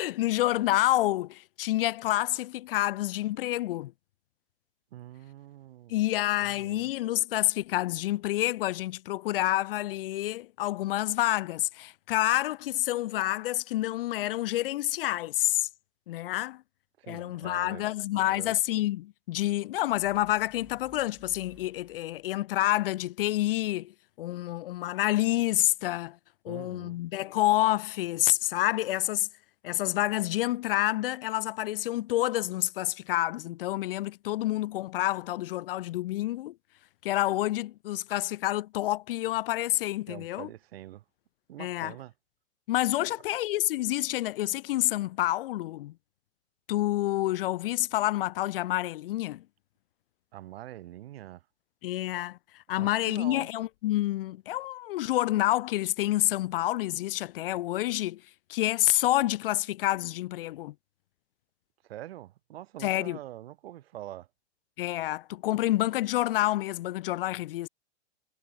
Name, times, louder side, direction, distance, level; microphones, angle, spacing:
voice 1, 0.0-3.9 5.9-15.7 16.1-16.6 17.1-26.2 26.4-29.3 29.6-36.5 37.0-40.5 41.6-41.9 42.7-45.9 46.7-49.4 51.8-58.2 58.5-60.7 62.8-63.2 64.8-67.7, left 15 dB, 55° left, 0.6 m, -28 dB
voice 2, 4.9-6.0 6.4-6.9 17.0-17.9 18.1-18.6 26.5-27.0 40.1-41.0 41.5-42.1 43.1-43.2 50.3-51.4 52.7-53.5 61.8-64.3, right 13 dB, 60° right, 3.5 m, -44 dB
sound 1, 19.9-22.3, right 1 dB, 5° right, 6.8 m, -58 dB
hypercardioid pair, 145°, 33 cm